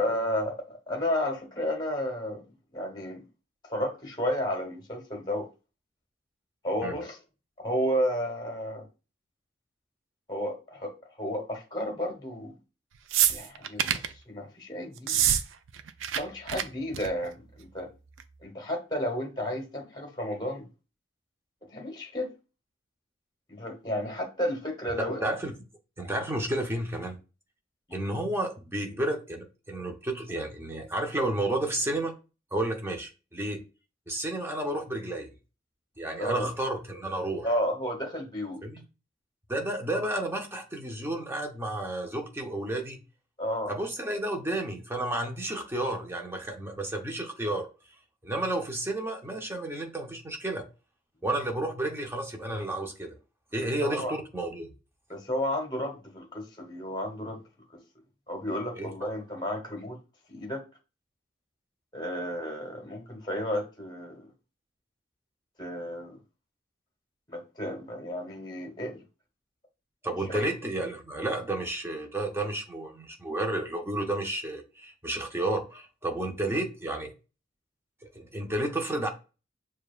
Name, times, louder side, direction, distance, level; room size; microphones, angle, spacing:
voice 1, 0.0-3.2 3.7-5.5 6.6-7.2 7.6-8.9 10.3-12.5 13.3-15.2 16.2-17.9 18.4-20.7 21.7-22.3 23.5-25.3 27.9-28.0 36.2-36.5 37.4-38.6 43.4-43.8 53.6-54.1 55.1-57.4 58.3-60.0 60.3-60.6 61.9-64.3 65.6-66.2 67.3-69.0 70.2-70.5, equal, 25° left, 1.0 m, -32 dB
sound 1, 13.1-14.1 15.0-15.4 15.7-16.2 16.5-16.6 16.9-17.2 18.2-18.3, right 9 dB, 80° right, 0.4 m, -25 dB
voice 2, 25.0-25.5 26.0-27.2 27.9-32.1 32.5-33.6 34.1-35.3 36.0-37.5 38.6-38.9 39.5-43.0 43.7-47.7 48.2-50.7 51.2-53.1 53.5-54.7 58.7-59.1 70.0-77.1 78.1-79.1, right 1 dB, 15° right, 0.7 m, -31 dB
6.9 x 2.4 x 2.4 m
head